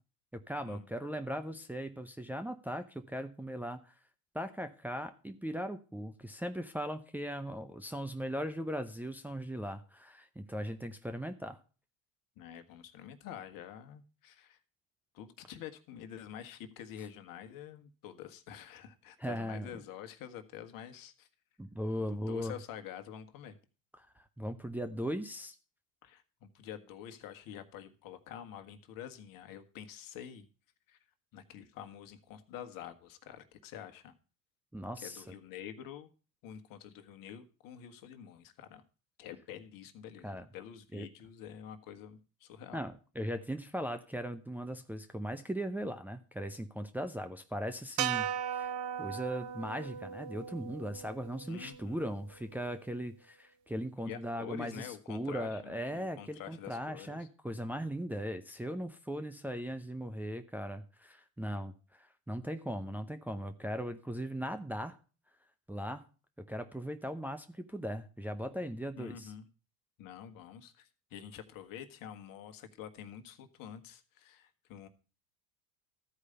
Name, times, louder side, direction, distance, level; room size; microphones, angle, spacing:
voice 1, 0.5-3.9 4.3-11.6 19.2-19.7 21.6-22.5 24.0-25.6 34.7-35.2 40.2-40.5 40.9-41.1 42.7-48.7 49.0-65.0 65.7-66.1 66.4-69.3, equal, 5° right, 0.7 m, -38 dB
voice 2, 12.4-14.6 15.1-21.3 22.0-23.6 26.0-30.5 30.9-31.0 31.3-34.1 35.0-36.1 36.4-38.8 39.2-42.8 51.5-51.9 54.0-57.3 69.0-69.4 70.0-74.9, left 9 dB, 55° left, 1.5 m, -47 dB
sound 1, 48.0-52.3, right 9 dB, 65° right, 0.9 m, -38 dB
13.5 x 4.9 x 6.7 m
hypercardioid pair, 85°, 40 cm